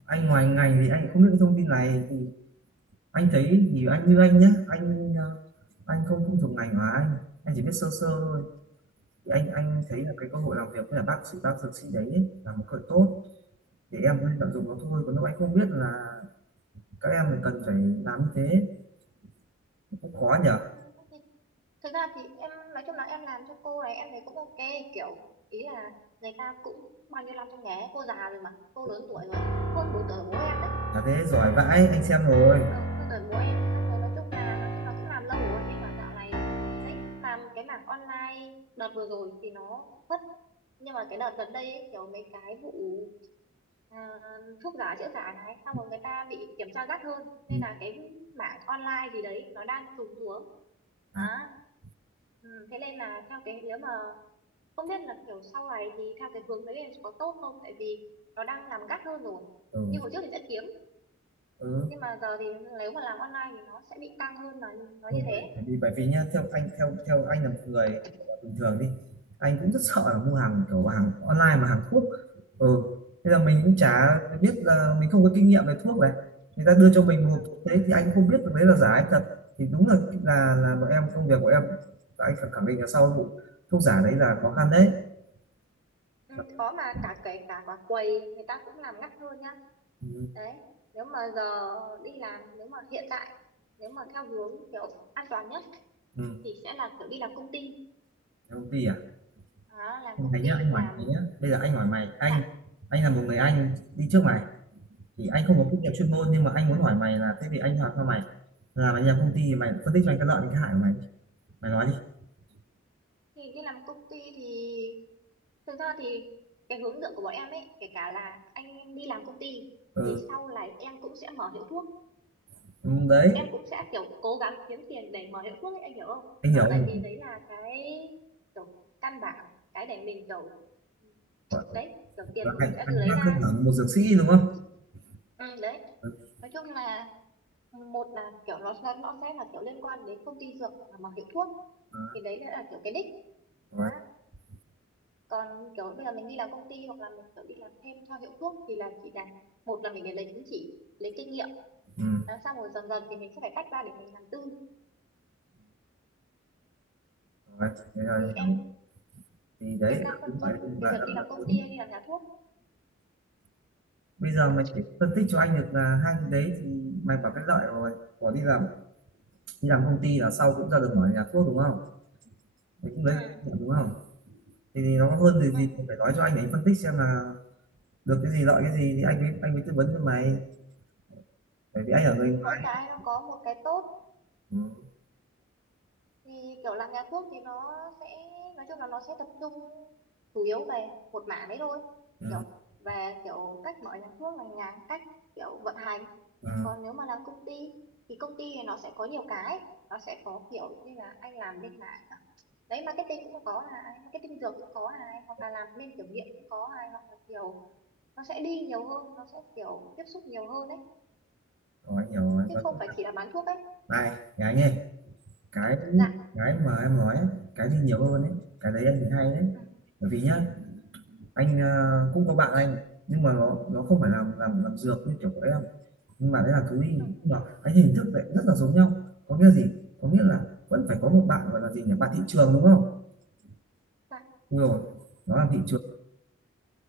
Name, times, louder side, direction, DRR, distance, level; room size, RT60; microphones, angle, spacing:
voice 1, 0.1-2.3 3.1-5.4 5.9-8.5 9.3-13.2 13.9-16.3 17.0-18.7 20.0-20.7 30.9-32.7 47.5-47.6 51.1-51.3 59.7-60.0 61.6-61.9 65.1-68.0 68.3-69.0 69.4-72.2 72.6-72.9 73.2-76.2 76.6-79.3 79.6-81.8 82.2-83.3 83.7-85.0 90.0-90.3 96.2-96.4 98.5-99.0 100.2-102.4 102.9-104.5 105.2-108.2 108.8-111.0 111.6-112.0 120.0-120.2 122.8-123.4 126.4-127.0 131.5-131.6 132.4-134.5 141.9-142.1 143.7-143.9 152.0-152.3 157.5-158.6 159.6-160.1 160.4-161.6 164.2-168.7 169.6-171.8 172.8-174.0 174.7-177.4 178.1-180.4 181.7-182.6 184.5-184.8 192.2-192.4 196.4-196.7 211.9-212.6 213.9-214.8 215.5-216.1 216.4-219.6 220.0-220.8 221.4-222.8 223.1-225.7 226.2-229.0 229.3-229.7 230.0-232.9 234.5-234.9 235.3-235.8, right 3 dB, 65° right, 10 dB, 0.9 m, -23 dB
voice 2, 20.7-21.2 21.8-25.3 25.5-25.9 26.2-29.5 29.7-30.7 32.7-36.4 36.8-40.3 40.8-43.1 43.9-50.4 51.2-51.5 52.4-54.2 54.8-58.0 58.4-59.4 59.9-60.7 61.9-65.5 77.3-77.5 86.3-89.6 90.3-90.6 90.9-93.3 93.8-95.7 96.4-97.7 99.7-101.2 102.3-102.4 105.6-105.7 113.4-115.0 115.7-116.2 116.7-119.7 120.1-121.9 123.3-126.2 126.5-128.1 128.6-128.7 129.0-130.5 131.0-131.2 131.7-131.9 132.2-133.5 135.4-135.8 136.4-137.1 137.7-141.5 142.1-143.1 143.8-144.0 145.3-149.3 149.7-150.7 151.0-151.5 152.3-154.5 158.2-158.6 159.9-162.2 173.1-173.4 175.5-175.7 182.2-183.9 186.2-190.0 190.3-191.8 192.3-192.5 192.8-195.0 195.4-196.1 196.6-197.7 198.1-199.6 199.9-202.2 202.7-207.0 207.3-207.6 208.2-210.8 212.5-213.6 216.0-216.1 219.5-219.7 227.0-227.1 234.1-234.2, right 3 dB, 20° right, 4 dB, 3.4 m, -37 dB
sound 1, 29.3-37.4, right 2 dB, 25° left, 2.2 m, -31 dB
28.5 x 16.5 x 6.9 m, 0.77 s
head